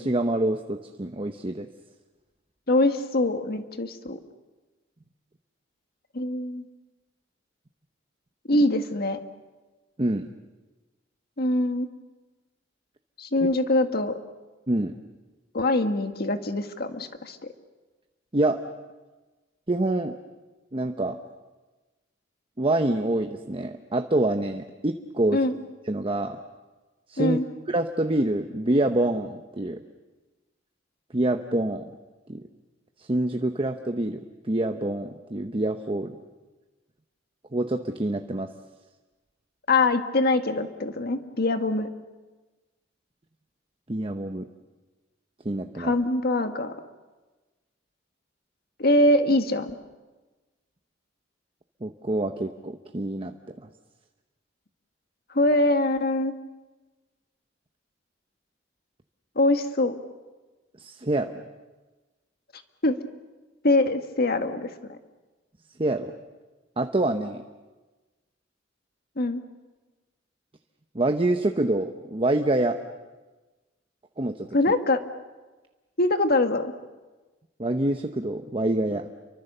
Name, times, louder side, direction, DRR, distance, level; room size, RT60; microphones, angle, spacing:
voice 1, 0.0-1.7 10.0-10.3 13.4-13.5 14.7-15.0 18.3-18.6 19.7-20.2 20.7-21.2 22.6-25.4 25.9-26.4 27.1-27.4 27.7-29.8 31.1-31.8 32.3-32.5 33.0-36.2 37.5-38.5 43.9-44.5 45.4-45.9 51.8-53.3 53.6-53.7 60.8-61.3 65.8-66.1 66.8-67.4 70.9-72.8 74.2-74.5 77.6-79.1, right 1 dB, 30° right, 6 dB, 1.0 m, -26 dB
voice 2, 2.7-4.2 6.1-6.7 8.5-9.2 11.4-11.9 13.2-14.2 15.5-17.4 25.3-25.6 27.2-27.4 39.7-41.9 45.8-46.8 48.8-49.8 55.3-56.3 59.3-59.9 62.8-63.0 63.6-65.0 69.2-69.4 74.5-75.0 76.0-76.7, left 2 dB, 55° left, 7 dB, 1.7 m, -23 dB
29.5 x 24.0 x 6.8 m, 1.2 s
head